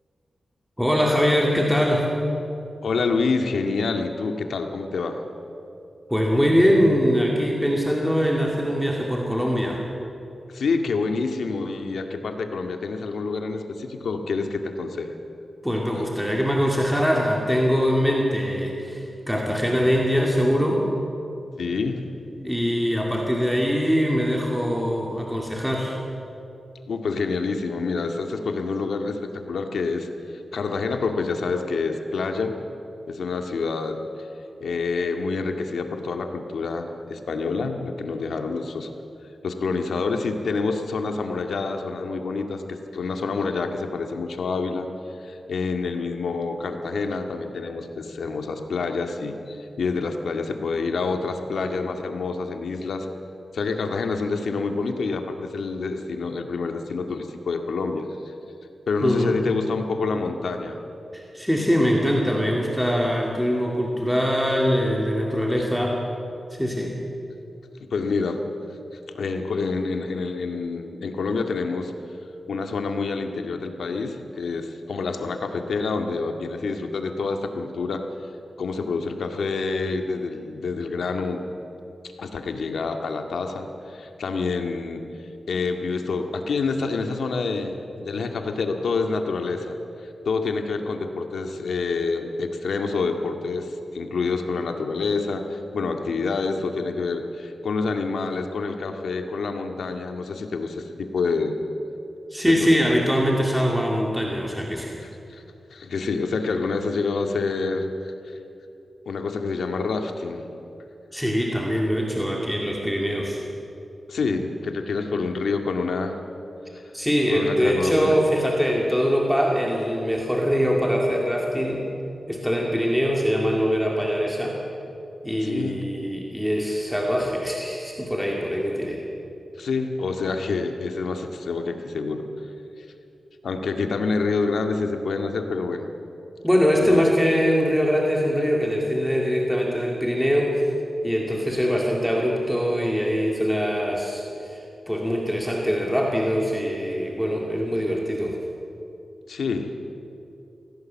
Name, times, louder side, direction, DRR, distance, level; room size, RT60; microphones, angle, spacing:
voice 1, 0.8-2.1 6.1-9.8 15.6-20.9 22.3-26.0 59.0-59.4 61.1-66.0 66.5-66.9 102.3-105.0 111.1-113.4 116.9-121.8 122.3-124.6 125.2-129.0 136.4-140.7 141.0-148.4, equal, ahead, -1 dB, 2.4 m, -23 dB
voice 2, 2.8-5.2 10.5-15.1 21.6-22.1 26.9-30.1 30.5-32.6 33.1-34.0 34.6-38.9 39.4-44.9 45.2-53.1 53.5-58.3 58.9-60.8 67.9-68.4 69.1-71.9 72.5-78.0 78.6-81.4 82.2-85.1 85.5-89.8 90.2-101.6 102.4-102.9 105.0-105.4 105.7-108.3 109.1-110.5 114.1-116.2 117.3-118.2 125.4-125.8 129.6-132.3 133.4-135.9 136.8-137.0 149.3-149.7, left 4 dB, 90° left, 5 dB, 2.0 m, -27 dB
25.5 x 17.0 x 7.6 m, 2.7 s
wide cardioid pair, 130°, 0 cm